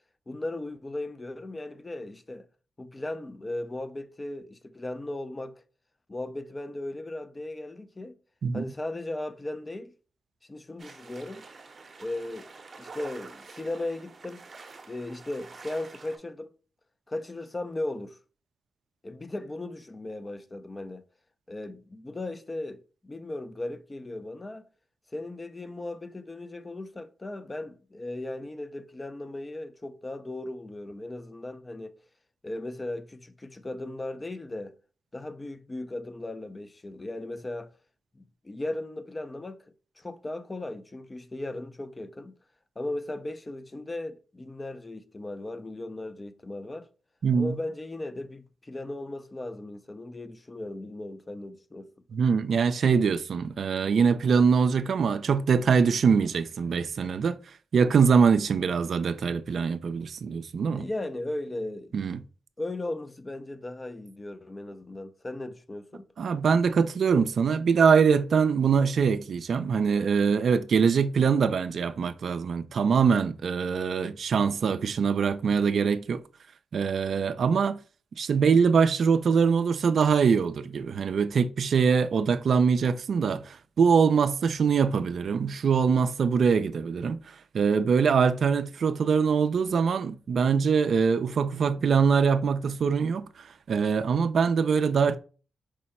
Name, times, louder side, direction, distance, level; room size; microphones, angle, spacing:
voice 1, 0.3-2.5 2.8-5.6 6.1-8.2 8.5-9.9 10.5-11.4 12.0-12.5 12.7-14.5 14.9-16.5 17.1-18.2 19.0-21.0 21.5-24.6 25.1-32.0 32.4-34.8 35.1-37.7 38.2-39.6 40.0-42.3 42.8-46.9 47.3-51.9 60.7-62.1 62.6-66.0, left 2 dB, 25° left, 0.4 m, -37 dB
sound 1, 10.8-16.2, right 4 dB, 45° right, 0.7 m, -47 dB
voice 2, 47.2-47.6 52.1-57.4 57.7-60.9 61.9-62.2 66.2-76.2 76.7-77.8 78.2-95.2, right 6 dB, 65° right, 0.3 m, -23 dB
4.7 x 2.1 x 4.2 m
cardioid pair, 60°, 0 cm